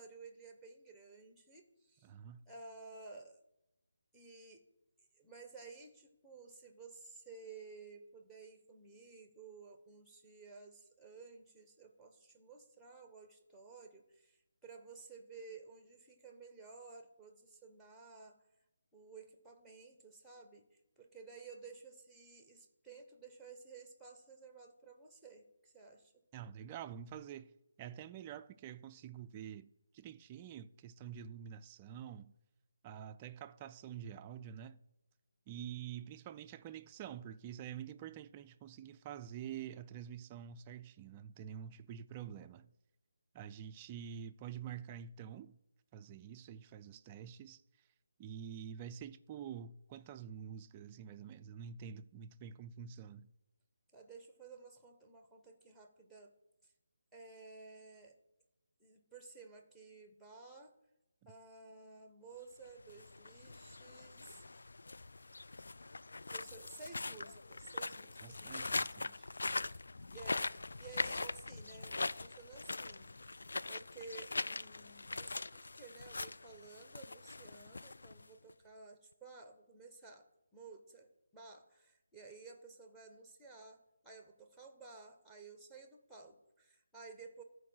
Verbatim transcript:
ele é bem grande. Aham. Uh, e, mas aí, tipo, se você puder ir comigo alguns dias antes, eu posso te mostrar o auditório para você ver onde fica melhor posicionar o equipamento, sabe? Porque daí eu deixo esse, tento deixar esse espaço reservado para você. O que você acha? Não, legal, vamos fazer. É até melhor porque aí eu consigo ver direitinho, questão de iluminação, até captação de áudio, né? E principalmente a conexão, porque isso aí é muito importante para a gente conseguir fazer a transmissão certinho, né? Não ter nenhum tipo de problema. A gente pode marcar então, fazer isso, a gente faz os testes. E vai ser tipo, quantas músicas, assim, mais ou menos? Eu não entendo muito bem como funciona. Tá, deixa eu fazer umas conta, uma conta aqui rápida. É, por cima aqui, Bach, ah, Mozart, dois lixes. Seis músicas, seis músicas. Bastante, bastante. E, é, e aí é assim, né? Funciona assim. Vai ter um speaker, né? Alguém falando, anunciando. Então vou tocar, tipo, ah, vou começar. Mozart, Bach. E aí a pessoa vai anunciar. Aí eu vou tocar o bar. Aí eu saio do palco. Aí depois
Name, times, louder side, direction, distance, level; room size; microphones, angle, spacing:
voice 1, 0.0-2.1 2.5-3.4 4.1-4.6 5.0-18.4 18.9-26.1 53.9-56.3 56.6-56.7 57.1-58.2 58.8-60.7 61.2-64.7 66.3-68.9 69.6-69.8 70.1-73.2 73.7-87.4, right 4 dB, ahead, 0.9 m, -54 dB
voice 2, 2.0-2.4 26.3-27.5 27.8-32.3 32.8-34.8 35.5-42.7 43.3-45.6 45.9-47.6 48.2-53.3 68.2-69.3, right 9 dB, 20° right, 0.3 m, -47 dB
sound 1, 62.8-78.5, left 3 dB, 80° left, 0.3 m, -42 dB
13.5 x 4.7 x 6.2 m
hypercardioid pair, 165°, 0 cm